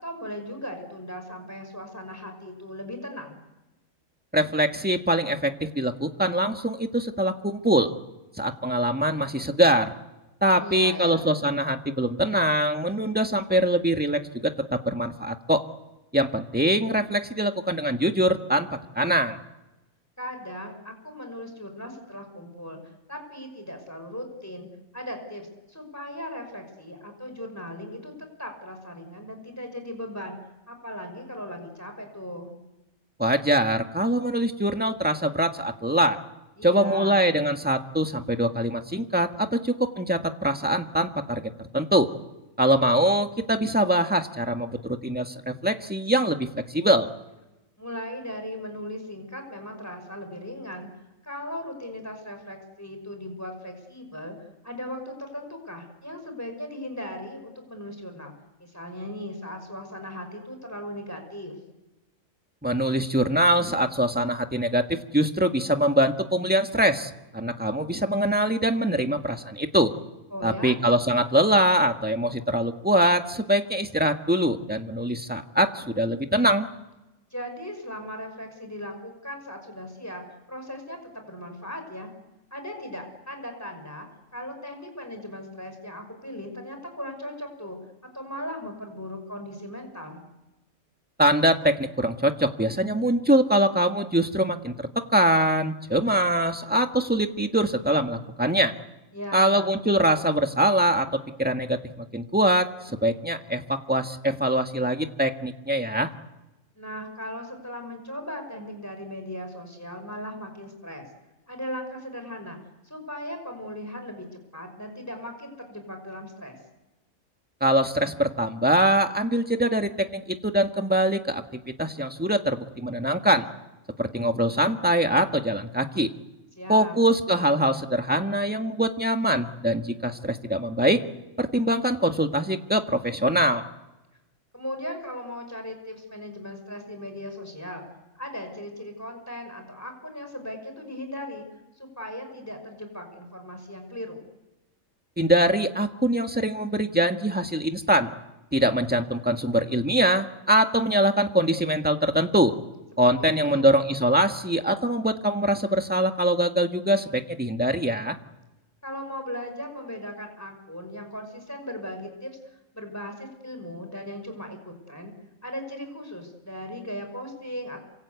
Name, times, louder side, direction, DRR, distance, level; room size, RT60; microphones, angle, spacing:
voice 1, 0.0-3.4 10.4-11.3 20.2-24.7 24.9-30.4 30.7-32.5 36.6-37.2 47.8-50.9 51.2-54.4 54.6-58.3 58.6-61.6 70.3-70.8 77.3-80.2 80.5-82.1 82.5-84.1 84.3-87.8 88.1-90.2 99.1-99.8 106.8-111.1 111.5-112.6 112.8-116.6 126.6-127.0 134.5-137.9 138.1-141.5 141.8-144.2 153.2-153.7 158.8-162.4 162.7-165.1 165.4-167.8, left 1 dB, 10° left, 5 dB, 5.7 m, -37 dB
voice 2, 4.3-7.9 8.4-9.9 10.4-15.6 16.1-18.7 18.9-19.4 33.2-36.2 36.6-42.1 42.6-47.1 62.6-69.9 70.4-76.7 91.2-98.7 99.3-106.1 117.6-121.4 121.8-123.4 124.0-126.1 126.7-131.0 131.4-133.6 145.2-148.1 148.5-152.5 153.0-158.2, right 1 dB, 10° right, 6 dB, 1.5 m, -23 dB
27.5 x 26.0 x 8.3 m, 1.0 s
omnidirectional pair, 1.3 m